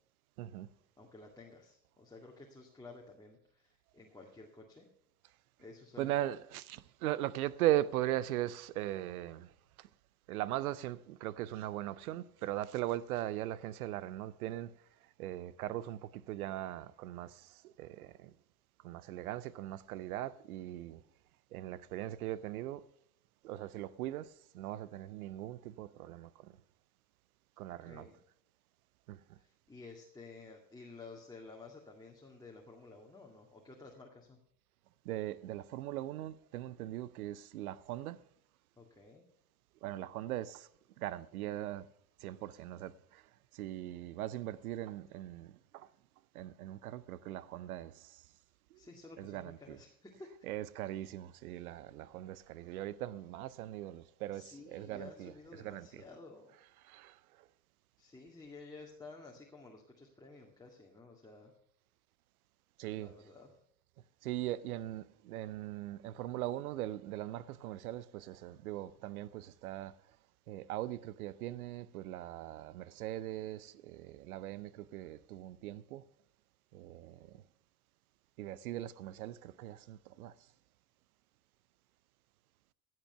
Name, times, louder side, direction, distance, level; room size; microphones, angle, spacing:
voice 1, 1.0-4.9 5.6-6.2 27.8-28.2 29.4-34.4 38.8-39.2 48.7-50.3 54.3-56.5 58.0-61.5 63.0-63.5, left 3 dB, 10° left, 2.0 m, -53 dB
voice 2, 6.0-9.5 9.8-9.9 10.3-14.7 15.0-18.3 18.8-21.0 21.5-22.8 23.4-26.6 27.6-28.1 29.1-29.4 35.0-38.2 39.8-40.7 41.0-41.9 42.2-45.9 46.3-48.2 48.7-48.8 49.2-49.8 50.4-56.0 56.8-57.5 62.8-63.1 64.2-69.9 70.5-76.0 76.7-77.4 78.4-80.3, right 14 dB, 75° right, 0.6 m, -40 dB
16.0 x 7.7 x 5.7 m
hypercardioid pair, 70°, 44 cm